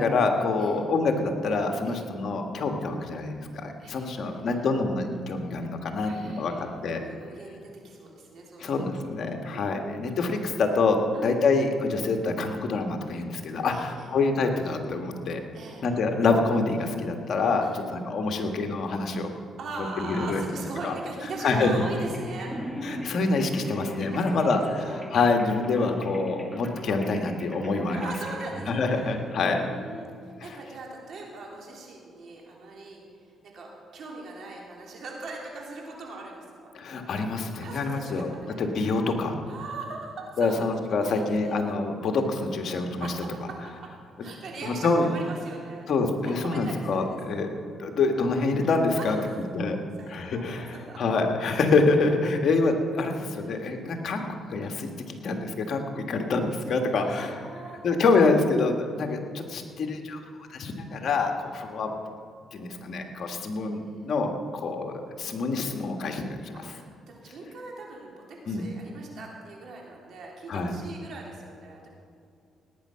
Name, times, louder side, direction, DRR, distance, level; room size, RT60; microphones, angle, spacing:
voice 1, 0.0-7.0 8.6-15.4 15.8-19.3 19.8-20.4 20.8-20.9 21.4-21.7 22.8-24.6 25.1-28.1 28.7-29.7 30.4-30.5 36.7-38.3 38.6-39.3 40.4-43.1 44.8-45.1 45.9-47.5 47.8-49.2 49.5-49.8 50.1-57.5 57.8-60.2 60.5-62.0 62.5-66.7 68.5-68.7 70.5-70.7, left 3 dB, 60° left, 4 dB, 1.7 m, -26 dB
voice 2, 3.8-4.6 6.0-8.7 9.3-10.3 11.1-11.3 13.7-14.1 15.5-15.8 17.6-18.0 19.6-22.5 24.1-25.1 26.3-26.5 27.9-33.0 33.4-36.7 37.6-38.6 39.5-40.7 41.1-41.6 43.0-43.9 44.2-45.9 46.2-47.2 49.0-49.3 50.0-51.0 53.4-53.6 57.0-58.1 61.4-61.8 63.2-64.1 66.5-71.9, right 3 dB, 65° right, -1 dB, 3.4 m, -41 dB
sound 1, 21.4-29.8, left 1 dB, ahead, 2.2 m, -39 dB
18.0 x 9.7 x 5.7 m, 2.3 s
cardioid pair, 90°, 0 cm